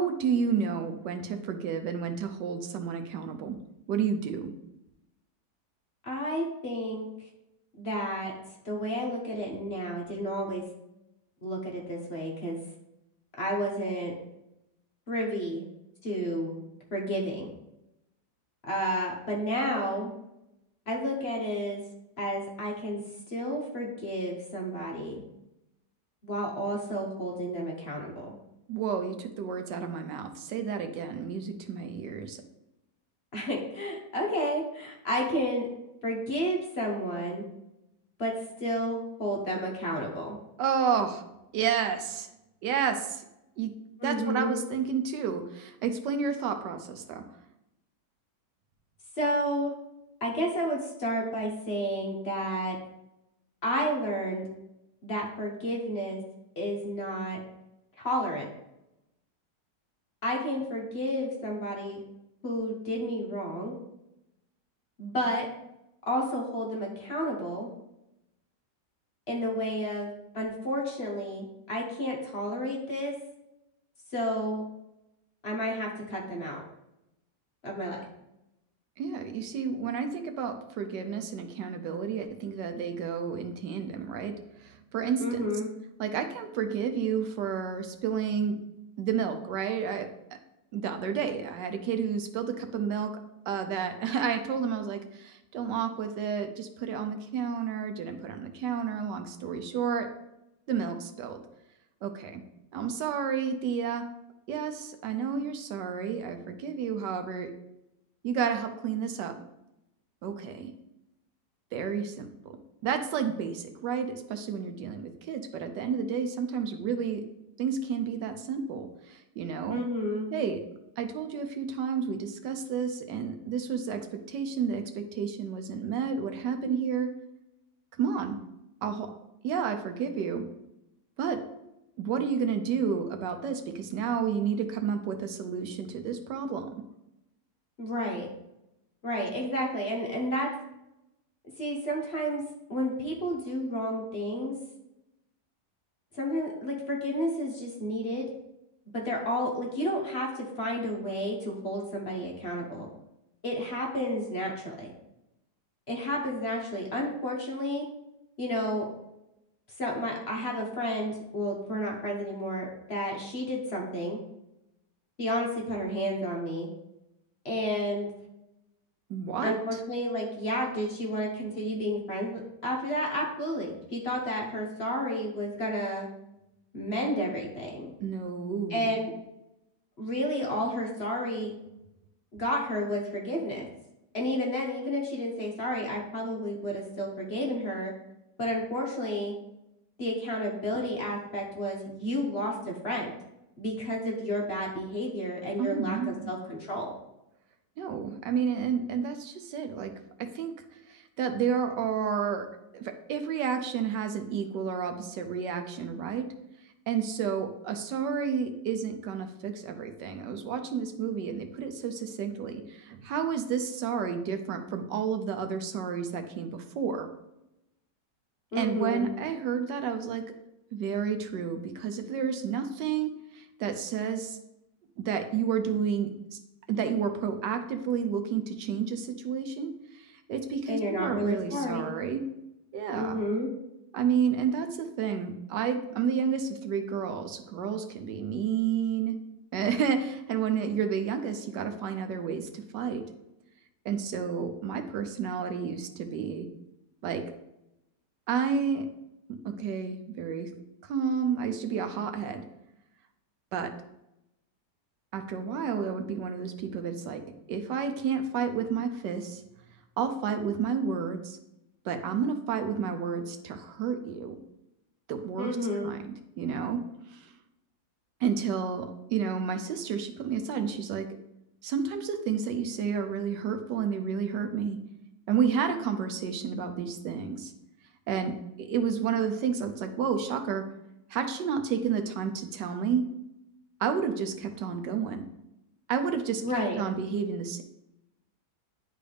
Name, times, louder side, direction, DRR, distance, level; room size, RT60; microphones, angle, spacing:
voice 1, 0.0-3.6 3.9-4.5 28.7-32.4 40.6-41.2 41.5-42.3 42.6-43.2 43.6-43.7 44.0-47.2 79.0-84.3 84.6-85.5 86.0-88.6 89.0-90.1 90.7-93.1 93.5-100.1 100.7-101.4 102.0-102.4 102.7-104.0 104.5-107.5 108.2-109.4 110.2-110.7 111.7-112.5 112.8-117.2 117.6-119.8 120.3-120.6 121.0-127.1 128.0-128.4 128.8-129.2 129.4-130.4 131.2-131.4 132.0-136.7 169.1-169.6 178.0-179.0 195.6-196.3 197.8-199.9 200.2-200.5 200.9-202.5 202.7-206.3 206.9-217.1 218.5-220.2 220.7-224.4 225.0-226.4 226.7-232.2 232.7-233.2 233.9-239.2 239.5-243.0 243.8-246.5 247.0-247.2 248.3-248.9 249.4-250.5 250.8-252.4 253.5-253.7 255.1-257.2 257.5-259.4 260.0-261.4 261.8-264.4 265.1-265.6 265.8-266.0 266.4-266.8 267.1-267.3 268.2-271.1 271.6-274.8 275.3-277.5 278.1-280.7 281.1-283.0 283.8-285.2 285.9-287.6, right 7 dB, 80° right, 7 dB, 1.3 m, -31 dB
voice 2, 6.0-7.1 7.8-8.3 8.6-10.6 11.4-12.6 13.4-14.1 15.1-15.7 16.0-16.6 16.9-17.5 18.6-20.1 20.9-21.8 22.2-23.0 23.3-25.2 26.2-28.4 33.3-35.7 36.0-37.4 38.2-40.4 44.0-44.6 49.2-49.7 50.2-52.7 53.6-54.5 55.0-56.2 56.6-57.4 58.0-58.5 60.2-62.0 62.4-63.7 65.0-65.5 66.0-67.7 69.3-73.1 74.1-74.7 75.4-76.6 77.6-78.0 85.2-85.7 119.7-120.3 137.8-138.3 139.0-140.5 141.6-142.4 142.7-144.5 146.1-148.3 148.9-152.9 153.4-154.9 155.9-157.8 158.4-158.9 159.8-164.2 165.2-166.7 167.4-168.1 169.4-176.1 176.7-177.9 178.7-179.1 180.0-181.6 182.3-183.7 184.1-187.9 188.4-189.3 190.0-193.1 193.6-196.9 218.5-219.1 230.7-231.9 232.9-233.5 265.4-265.9 286.4-286.8, equal, 40° left, -1 dB, 1.2 m, -31 dB
10.0 x 3.9 x 3.3 m, 0.87 s
omnidirectional pair, 1.9 m